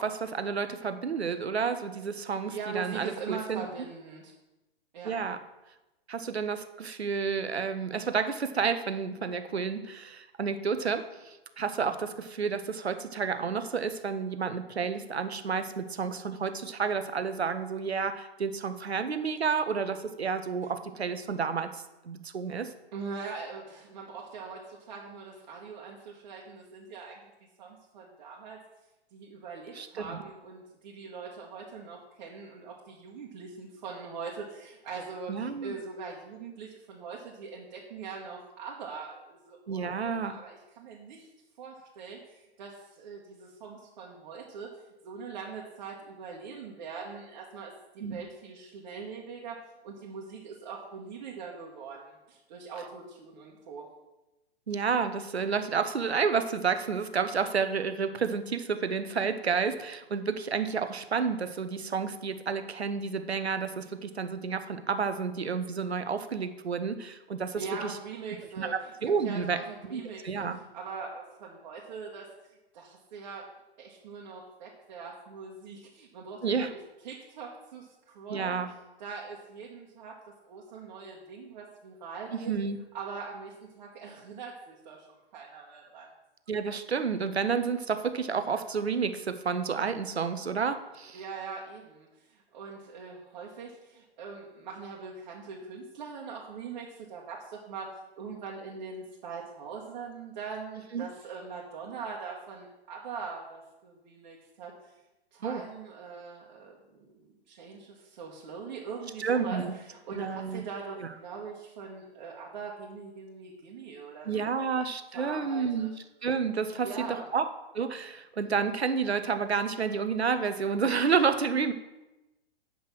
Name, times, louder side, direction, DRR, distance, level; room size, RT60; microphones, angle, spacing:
voice 1, 0.0-3.6 5.0-5.4 6.1-22.7 29.8-30.2 35.3-35.7 39.7-40.3 48.0-48.2 54.7-67.9 68.6-69.6 69.9-70.6 76.4-76.7 78.3-78.7 82.3-82.8 86.5-91.2 100.9-101.1 105.4-105.6 109.2-109.7 110.1-110.6 111.0-111.1 114.3-115.9 116.2-117.4 117.7-121.7, right 5 dB, 80° right, 10 dB, 0.8 m, -30 dB
voice 2, 2.4-4.3 4.9-5.1 22.9-27.2 27.6-28.6 29.1-41.3 41.6-44.7 45.0-53.9 67.6-68.9 69.2-70.5 70.7-73.4 73.8-76.7 77.0-78.6 79.0-82.5 82.9-86.1 91.1-104.9 105.3-114.6 115.1-116.0 116.8-117.2, right 5 dB, 45° right, -3 dB, 1.5 m, -42 dB
7.6 x 5.5 x 6.1 m, 1.0 s
figure-of-eight pair, 115°, 32 cm